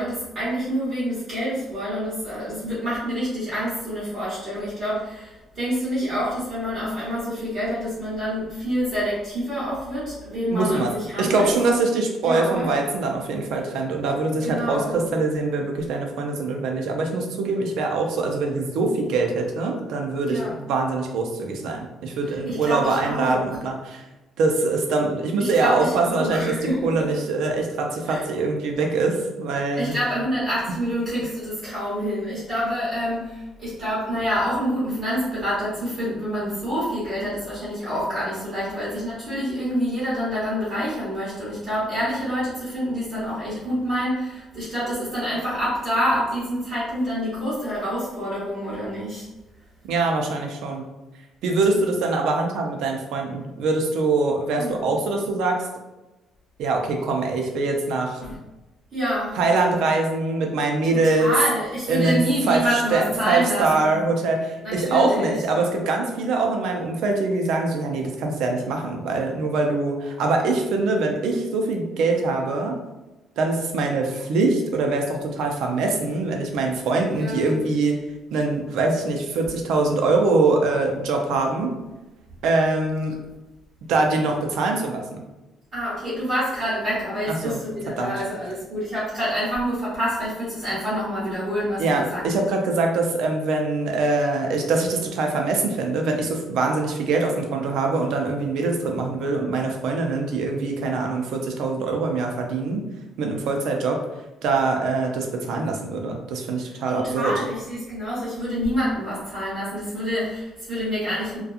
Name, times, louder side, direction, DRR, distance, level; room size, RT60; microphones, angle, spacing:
voice 1, 0.0-11.5 12.2-12.7 14.4-15.0 20.3-20.5 22.5-23.4 25.4-27.1 28.1-28.2 29.7-49.2 54.6-54.8 58.2-58.4 58.9-59.4 60.9-64.1 64.6-65.4 77.1-77.5 85.7-92.4 106.9-111.4, equal, 35° right, -11 dB, 1.1 m, -27 dB
voice 2, 10.5-10.9 11.2-24.0 24.4-26.6 26.8-30.0 49.9-50.8 51.4-55.7 56.6-58.2 59.3-61.3 61.9-72.8 73.4-78.0 78.3-81.7 82.4-83.1 83.9-85.2 87.4-87.6 88.0-88.1 91.8-102.8 103.2-104.0 104.4-107.3, right 3 dB, 75° right, 3 dB, 0.4 m, -23 dB
2.7 x 2.3 x 2.3 m, 1.0 s
cardioid pair, 175°, 0 cm